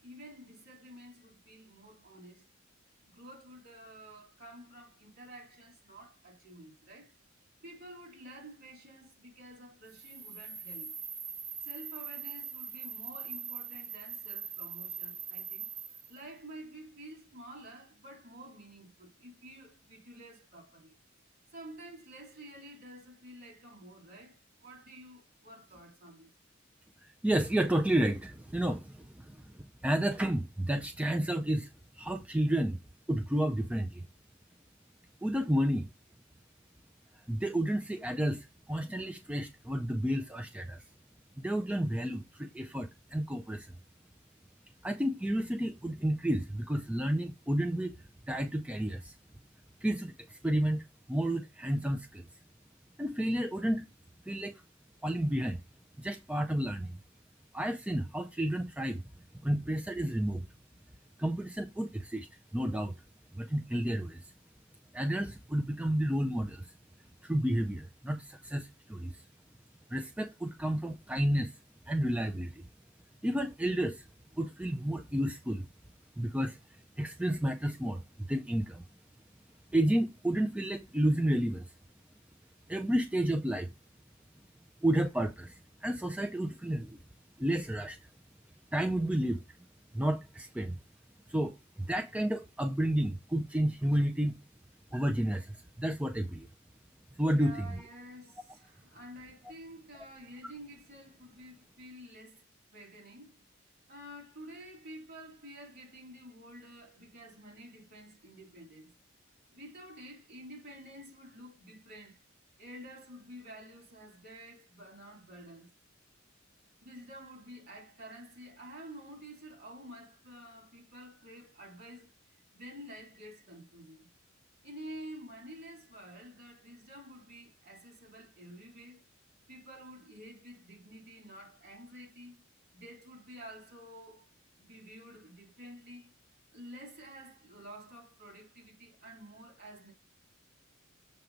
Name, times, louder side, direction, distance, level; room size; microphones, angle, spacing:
voice 1, 0.0-2.4 3.0-7.2 7.6-11.0 11.6-15.7 16.1-20.9 21.5-26.3 97.3-102.4 102.7-103.4 103.9-109.0 109.5-112.2 112.6-115.7 116.8-124.1 124.6-129.0 129.5-132.4 132.7-134.3 134.6-136.1 136.5-139.9, right 1 dB, 50° right, 2.7 m, -50 dB
sound 1, 9.9-16.2, right 6 dB, 35° right, 1.3 m, -42 dB
voice 2, 27.2-31.7 32.0-32.8 33.1-34.1 35.2-35.9 37.3-40.8 41.4-43.8 44.8-49.1 49.8-52.2 53.0-53.9 54.3-54.6 55.0-55.6 56.0-57.0 57.5-59.0 59.4-60.5 61.2-63.0 63.3-64.3 64.9-66.7 67.2-69.2 69.9-71.5 71.9-72.6 73.2-74.0 74.4-75.7 76.2-76.6 77.0-78.8 79.7-81.7 82.7-83.7 84.8-87.0 87.4-88.0 88.7-89.4 89.9-90.8 91.3-94.4 94.9-96.5 97.2-97.7, right 1 dB, 5° right, 0.4 m, -31 dB
6.9 x 4.7 x 3.9 m
head